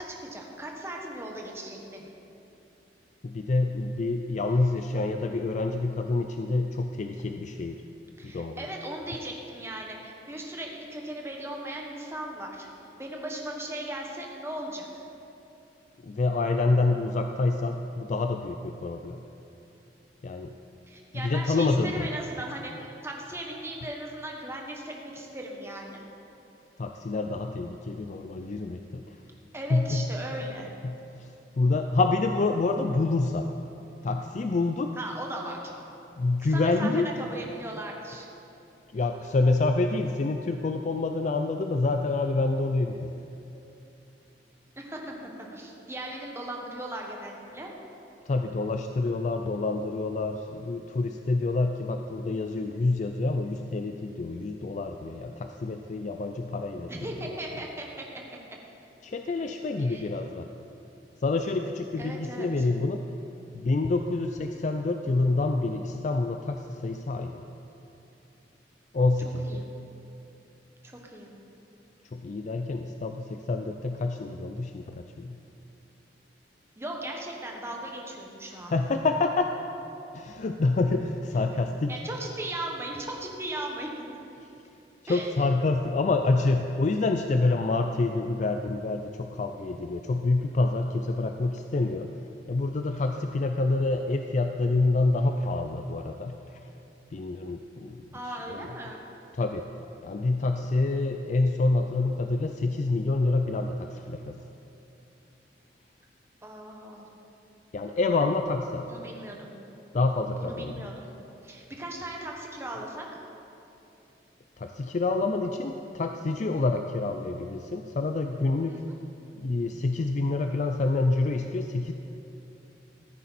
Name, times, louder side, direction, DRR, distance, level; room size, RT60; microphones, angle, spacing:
voice 1, 0.0-2.1 8.2-12.7 13.0-14.9 20.9-22.7 23.0-26.0 29.5-30.7 35.0-35.7 36.5-36.9 37.2-38.3 44.8-45.1 45.5-47.7 56.9-57.9 59.8-60.0 62.0-62.5 69.4-69.6 70.8-71.3 76.8-78.7 81.9-83.9 85.1-85.3 98.1-99.0 106.4-107.1 108.9-109.5 110.4-111.1 111.4-113.2 118.7-118.8, right 1 dB, 15° right, 0 dB, 1.2 m, -37 dB
voice 2, 3.2-7.8 8.2-8.7 16.0-19.2 20.2-20.5 21.1-22.1 23.8-23.9 26.8-29.0 29.7-30.1 30.8-33.5 34.0-34.9 36.2-37.1 38.9-43.1 48.3-57.4 59.0-60.5 61.2-63.0 63.5-67.4 68.9-69.6 72.1-75.4 78.5-79.5 80.1-82.2 84.4-84.5 85.0-92.1 92.5-96.4 97.1-98.8 99.3-99.7 100.0-104.4 107.7-108.9 109.9-110.9 114.6-118.8 119.3-121.9, left 3 dB, 40° left, 5 dB, 0.4 m, -27 dB
14.5 x 9.3 x 4.2 m, 2.8 s
head